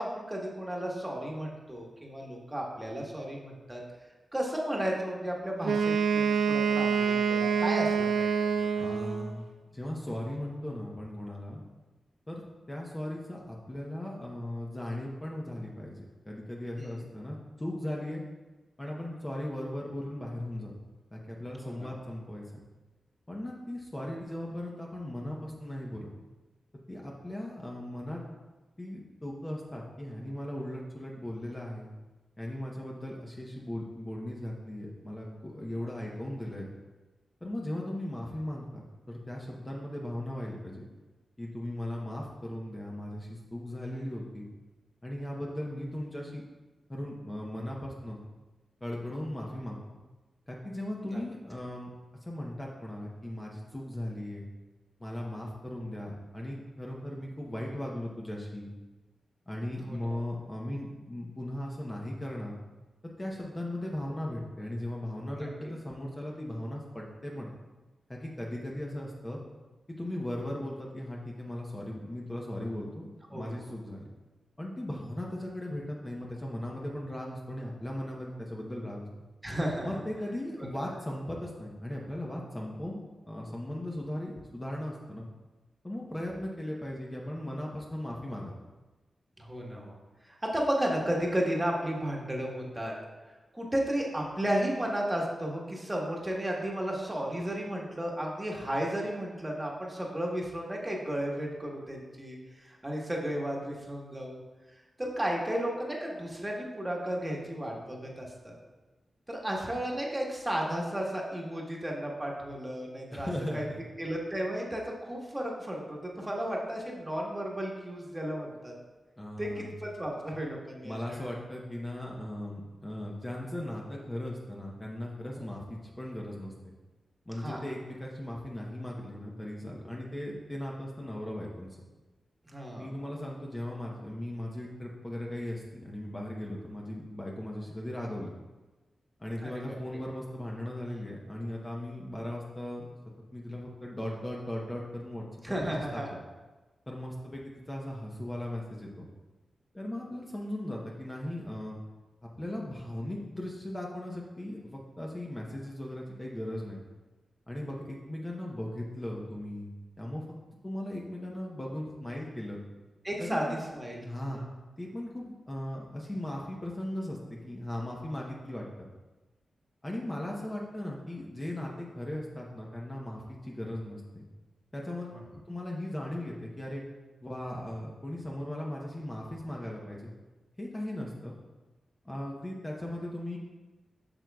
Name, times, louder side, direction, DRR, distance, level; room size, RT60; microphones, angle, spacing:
voice 1, 0.0-3.8 4.3-8.8 16.8-17.0 21.6-21.9 35.8-35.9 51.1-51.2 59.9-60.2 65.4-65.5 73.3-73.6 79.4-79.9 80.8-80.9 89.4-89.9 90.3-92.9 93.5-104.4 105.0-108.5 109.3-113.3 113.5-113.6 114.0-118.7 119.4-121.3 125.4-125.5 127.4-127.6 132.4-132.9 139.4-139.8 145.4-146.1 163.0-164.0 164.3-164.5, right 1 dB, 15° right, -2 dB, 1.3 m, -34 dB
Wind instrument woodwind instrument, 5.6-9.3, right 6 dB, 85° right, 0.4 m, -26 dB
voice 2, 8.8-9.5 9.7-11.6 12.3-12.4 12.7-18.2 18.8-20.7 21.1-22.5 23.3-26.1 26.9-28.2 28.8-31.9 32.4-36.7 37.4-40.9 41.4-44.5 45.0-46.4 46.9-48.2 48.8-49.8 50.5-51.9 52.2-54.5 55.0-58.7 59.5-62.6 63.2-67.5 68.1-69.4 69.9-74.1 74.6-79.1 79.8-83.0 83.3-85.3 85.8-88.5 113.1-113.8 119.2-119.7 120.8-126.5 127.3-131.8 132.8-138.3 139.2-142.9 143.3-146.2 146.9-149.1 149.7-151.8 152.4-156.8 157.5-159.7 160.0-160.2 160.6-162.6 163.2-163.6 164.1-164.4 164.8-168.9 169.8-174.3 174.7-176.8 177.2-180.1 180.6-181.3 182.0-183.4, left 1 dB, 20° left, -2 dB, 0.8 m, -38 dB
8.8 x 6.2 x 2.3 m, 1.2 s
wide cardioid pair, 95°, 0 cm